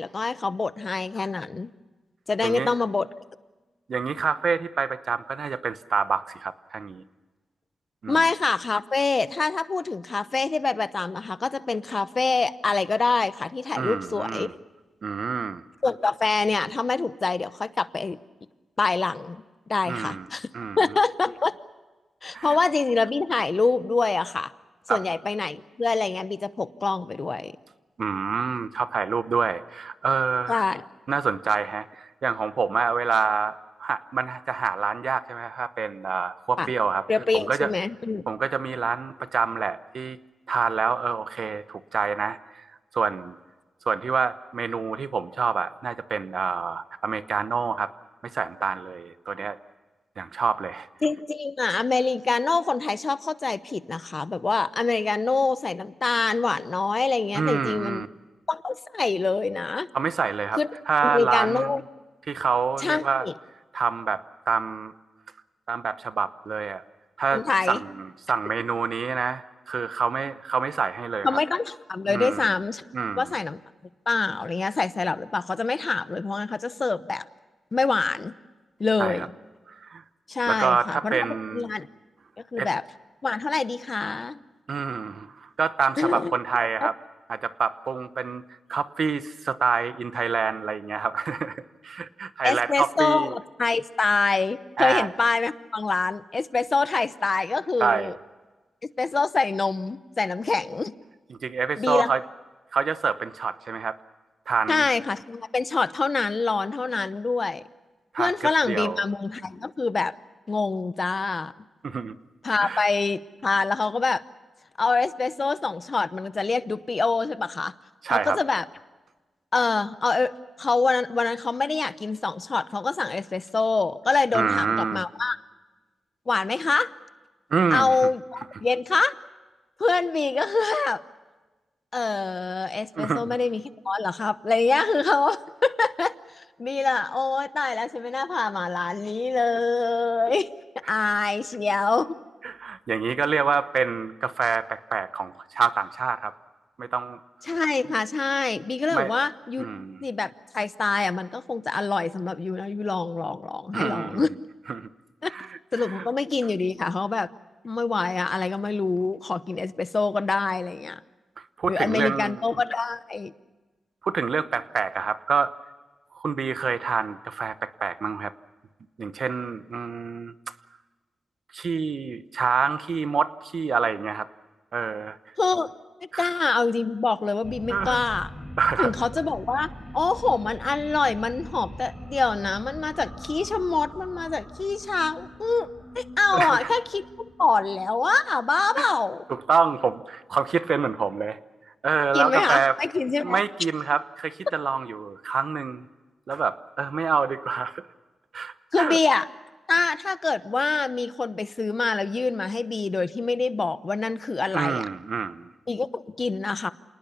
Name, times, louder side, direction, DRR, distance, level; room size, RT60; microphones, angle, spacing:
voice 1, 0.0-1.7 2.3-3.1 8.1-14.5 15.8-18.2 18.8-19.4 19.7-20.5 20.8-21.5 22.2-24.5 24.9-27.5 30.5-30.8 36.6-36.7 37.1-38.2 51.0-58.1 58.5-59.9 60.6-60.7 61.0-61.8 62.8-63.3 67.3-67.8 71.2-72.8 73.2-73.6 74.1-77.2 77.7-78.3 78.8-79.3 80.3-81.3 81.5-81.9 82.5-82.8 83.2-84.4 86.0-86.3 86.8-86.9 92.4-98.1 99.0-100.9 101.8-102.1 104.7-107.6 108.2-110.1 110.5-111.5 112.4-114.2 114.8-117.7 118.1-118.6 119.5-120.3 120.6-125.4 126.3-126.9 127.7-129.1 129.8-131.0 131.9-140.5 140.9-142.2 147.5-149.7 150.0-154.3 155.2-155.3 155.7-157.3 157.6-161.0 161.7-163.3 175.4-175.7 176.2-178.3 178.8-185.7 185.9-187.0 187.4-189.2 192.1-193.4 198.7-199.3 199.7-204.8 205.7-206.7, left 4 dB, 40° left, 14 dB, 0.8 m, -25 dB
voice 2, 2.4-2.8 3.9-7.0 8.0-8.2 13.8-14.5 15.0-15.6 19.9-20.3 20.5-20.8 22.3-22.6 24.9-25.1 28.0-30.5 31.1-37.0 37.3-37.7 38.3-40.2 40.5-42.4 42.9-43.4 43.8-47.9 48.2-49.6 50.2-50.9 57.3-58.1 59.9-61.8 62.3-63.3 63.7-64.9 65.7-66.8 67.2-71.4 72.1-72.5 72.9-73.4 79.0-79.3 79.7-80.0 80.5-81.7 82.6-82.7 84.7-87.0 87.3-93.4 94.8-95.1 97.8-98.2 101.3-102.2 102.7-104.0 104.5-104.8 108.1-109.0 111.8-112.1 112.6-112.8 118.0-118.4 124.3-125.0 127.5-128.0 133.0-133.3 142.4-146.3 146.8-147.2 147.5-147.6 148.9-149.3 149.6-150.0 153.7-154.4 154.7-154.9 155.3-156.1 161.6-162.4 164.0-165.5 166.1-168.3 169.0-170.3 171.5-174.3 174.7-175.2 176.1-176.3 177.7-178.0 178.6-178.9 186.3-186.7 188.8-188.9 189.3-191.4 191.8-192.7 193.2-195.8 196.3-197.8 198.3-199.0 204.5-205.5, right 5 dB, 60° right, 13 dB, 0.9 m, -27 dB
sound 1, 177.4-190.3, equal, 5° left, 3.7 m, -42 dB
28.0 x 19.5 x 7.1 m, 1.2 s
cardioid pair, 100°, 0 cm